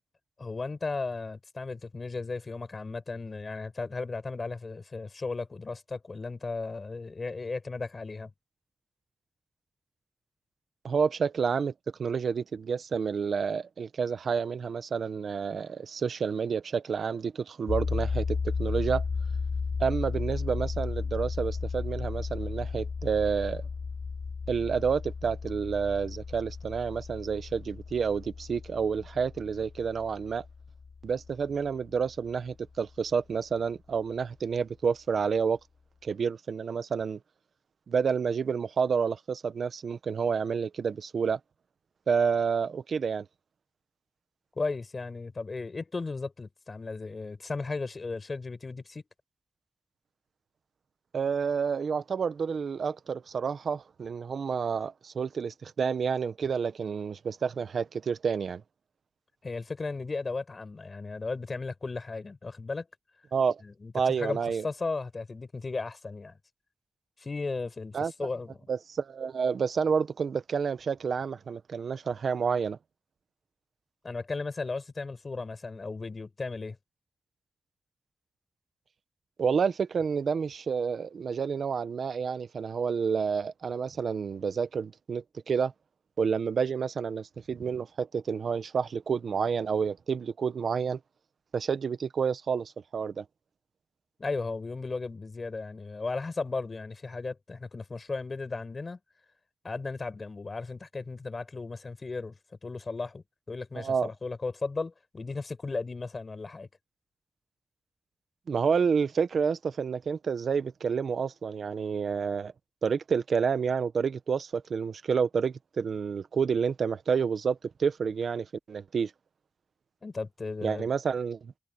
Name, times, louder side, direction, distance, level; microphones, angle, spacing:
voice 1, 0.4-8.3 44.5-49.0 59.4-62.9 63.6-66.4 67.2-68.6 74.0-76.8 94.2-99.0 99.6-106.7 120.0-120.9, left 3 dB, 40° left, 4.9 m, -35 dB
voice 2, 10.8-11.7 12.0-19.0 19.8-23.6 24.5-30.4 31.0-35.6 36.0-37.2 37.9-41.4 42.1-43.2 51.1-58.6 63.3-63.6 63.9-64.6 67.9-68.1 68.7-72.8 79.4-85.7 86.2-91.0 91.5-93.2 103.8-104.1 108.5-112.5 112.8-119.1 120.6-121.5, right 6 dB, 75° right, 1.2 m, -29 dB
sound 1, 17.7-32.5, left 5 dB, 55° left, 5.5 m, -34 dB
wide cardioid pair, 85°, 0 cm